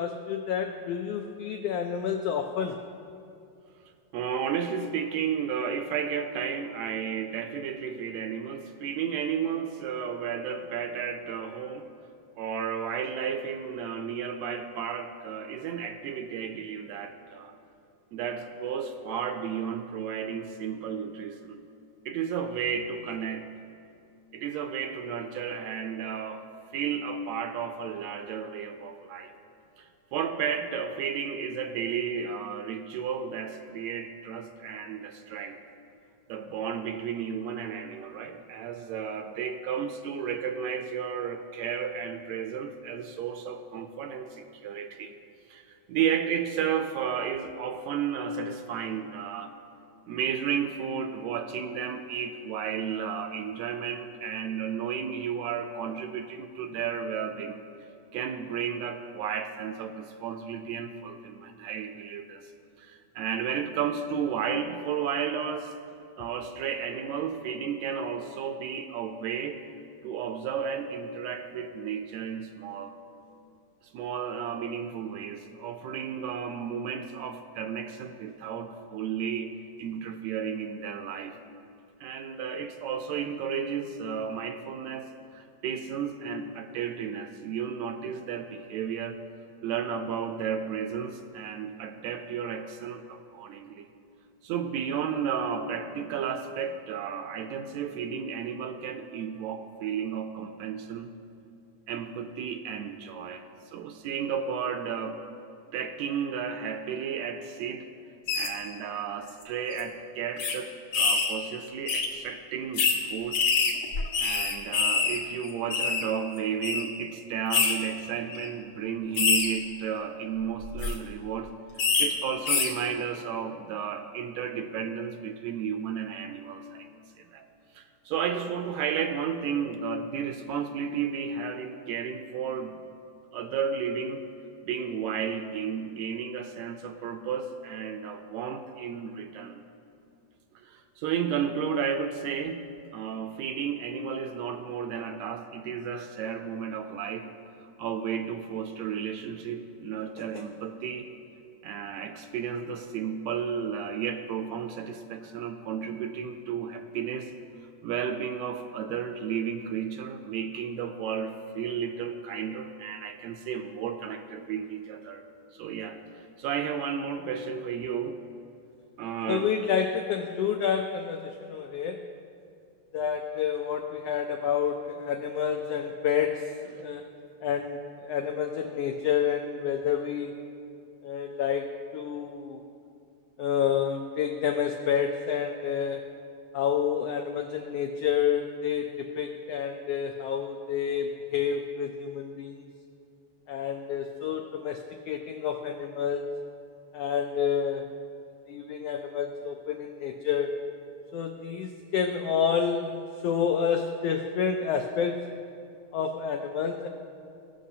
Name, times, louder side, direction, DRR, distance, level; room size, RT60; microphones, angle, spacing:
voice 1, 0.0-2.8 169.3-172.1 172.9-177.1 177.4-180.4 181.0-182.6 183.4-186.0 186.5-192.6 193.5-196.3 196.9-197.9 198.5-200.5 201.1-203.0 203.2-205.3 205.9-206.9, left 7 dB, 90° left, 4 dB, 1.3 m, -29 dB
voice 2, 4.1-11.9 12.4-17.5 18.1-21.6 22.0-23.5 24.3-26.4 26.7-29.3 29.8-35.6 36.3-45.1 45.5-49.5 50.1-57.6 58.1-62.5 62.8-65.7 66.2-69.6 70.0-73.0 73.8-81.4 82.0-89.2 89.6-93.9 94.4-101.1 101.9-105.2 105.7-107.9 108.3-113.4 114.2-126.9 127.2-127.5 127.7-132.8 133.3-134.3 134.6-139.6 140.5-147.3 147.6-151.1 151.6-157.3 157.8-165.3 165.5-168.2 169.0-169.5 176.8-176.9, right 7 dB, 80° right, 7 dB, 1.7 m, -33 dB
sound 1, 108.3-108.5 109.3-109.4 109.7-109.8 110.4-110.5 110.9-111.3 111.9-112.1 112.8-113.0 113.3-115.2 115.4-116.0 116.6-116.8 117.5-117.7 118.3-118.5 119.1-119.5 120.6-120.9 121.8-122.1 122.4-122.7, left 5 dB, 60° left, 1.2 m, -25 dB
18.0 x 6.2 x 2.7 m, 2.6 s
omnidirectional pair, 3.3 m